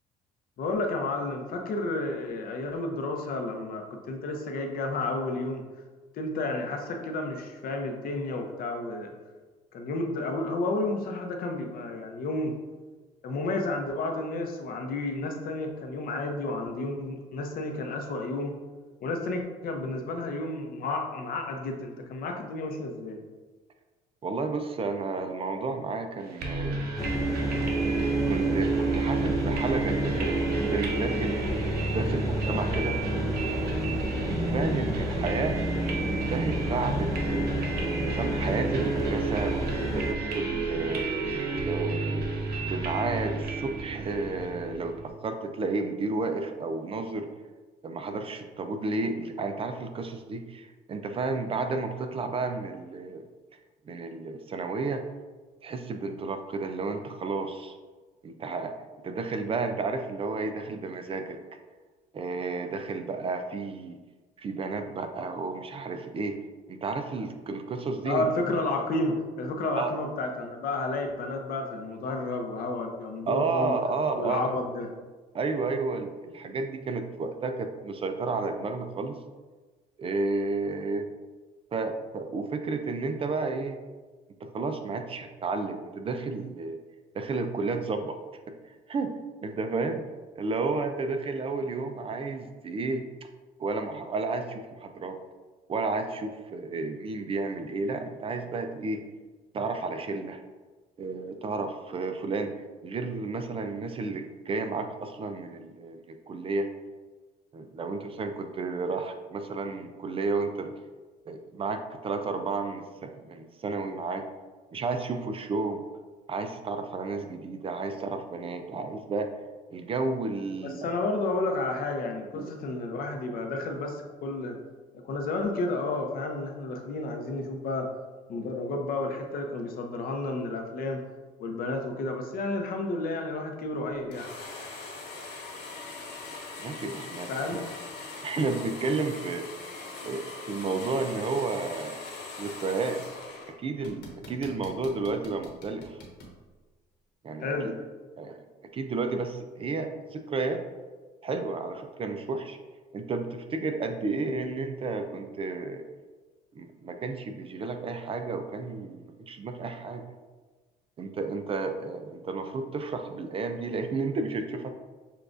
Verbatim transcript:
بقول لك يا معلم، فاكر ايام الدراسه لما كنت انت لسه جاي الجامعه اول يوم؟ كنت انت يعني حاسك كده مش فاهم الدنيا وبتاع و- كان يوم الد- أول- هو اول يوم بصراحه ده كان بيبقى يعني يوم مميز عند بعض الناس، وعندي ناس تانية كان يوم عادي، وعندي يوم ناس تانية كان أسوأ يوم، وناس تانية كان بالنسبة لها يوم مع- معقد جدا. انت كان معاك الدنيا ماشية ازاي؟ والله بص انا الموضوع معايا كان كنت كنت حاسس بحاله غريبه كده، زي داخل داخل مجتمع كده، مش فاهم الحياه، مش فاهم بعد ال- فاهم حياه المدرسه والتغيير ال- الميعاد الصبح. آه، لو اتاخرت تلاقي مدير واقف او ناظر ما حضرش الطابور ليه. انت عارف القصص دي. انت فاهم بعد ما بتطلع بقى من ال- من الثانويه تحس بانطلاق كده، اللي هو انت خلاص، انت ه- انت داخل بقى، انت عارف اللي هو ايه، داخل بمزاجك. اه داخل بقى في في بنات بقى ومش عارف ايه، انت عارف ال- القصص دي اه، ولا؟ الفكرة العقيمة الفكرة العقيمة اه بتاعت انا بقى هلاقي بنات بقى في المدرج وهقعد جنبهم اه اه اه والعبط ده. ايوه ايوه، الحاجات دي كانت وقتها كانت مسيطرة على دماغنا خالص. اه ف... ف... وفكرة ان انت بقى ايه، انت خلاص ما عدتش هتتعلم، انت داخل داخل الكلية تظبط. انت فاهم اللي هو انت داخل اول يوم عايز ت- ايه، ولا مح... ولا عايز تشوف محاضرات، ولا عايز تشوف آه، مين بيعمل ايه. لا انت عايز بقى ت- ايه، تعرف على شلة، آه، تعرف آه، فلان، غير مثلا الناس اللي جاية معاك اصلا من ال... من الكلية. لو انت مثلا كنت رايح مثلا كلية وانت معاك تلاتة أربعة من الس... من الثانوي معاك، مش عايز تشوف وشهم، عايز تتعرف على ناس جديدة، عايز تعرف بنات، عايز بقى الجو ال... بس انا برضه هقول لك على حاجه، يعني قصه ان الواحد يبقى داخل بس كل، كنا زمان كده اه فاهم ان احنا داخلين عايزين نشوف بقى المدرجات بقى والحته اللي كانوا بيصدرها لنا من الافلام والبنات وكده. بس يعني الحمد لله، يعني الواحد كبر وعقل يعني. ماشي، بس ما احنا فاهم. احنا بنتكلم في في الموضوع ان هو ذكريات. اكيد ال... اكيد الموضوع دلوقتي بقى مختلف، يعني حلو. اكيد. اكيد دلوقتي، بس هي ذكريات حلوة على فكرة، مش وحشة. انت بتفتكر قد ايه ان انت كنت م- ما كانش بيشغلك اي حاجه، وكان ما كانش في دماغك اي حاجه. انت انت آه، انت المفروض تفرح بالايام دي لان انت مش هتشوفها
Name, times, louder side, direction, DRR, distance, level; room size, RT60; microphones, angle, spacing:
voice 1, 0.6-5.6 6.1-9.1 9.7-12.6 13.2-18.5 19.0-23.2 68.0-73.8 74.2-74.9 120.6-124.6 124.9-127.9 128.3-131.0 131.4-134.3 137.3-137.6 147.4-147.7, left 2 dB, 60° left, 3 dB, 0.7 m, -31 dB
voice 2, 24.2-26.9 28.3-31.4 31.9-33.0 34.2-35.6 36.1-37.5 37.9-41.1 41.6-42.3 42.7-47.3 47.8-53.2 53.9-55.0 55.6-57.8 58.2-58.7 59.0-61.4 62.1-64.0 64.4-66.4 66.7-68.3 69.8-70.0 73.3-74.4 75.3-79.2 80.0-81.1 81.7-83.8 84.4-86.8 87.1-88.2 88.9-89.1 89.4-90.0 90.4-93.0 93.6-95.2 95.7-99.0 99.5-100.4 101.0-102.5 102.8-106.7 107.5-110.7 111.3-114.2 114.7-115.8 116.3-119.3 119.7-120.9 122.3-122.5 136.6-137.7 138.2-139.5 140.0-142.0 142.4-143.0 143.6-146.0 147.2-147.7 148.2-148.4 148.7-150.6 151.2-152.6 152.9-155.8 156.5-160.0 161.0-164.7, right 3 dB, 35° right, 6 dB, 0.4 m, -32 dB
Land of the Free, 26.4-45.1, right 3 dB, 65° right, 0.7 m, -30 dB
sound 1, 27.0-40.1, left 1 dB, 20° left, 0.6 m, -32 dB
sound 2, 134.1-143.5 143.8-146.3, left 3 dB, 75° left, 1.3 m, -41 dB
6.8 x 2.4 x 2.5 m, 1.3 s
cardioid pair, 110°, 17 cm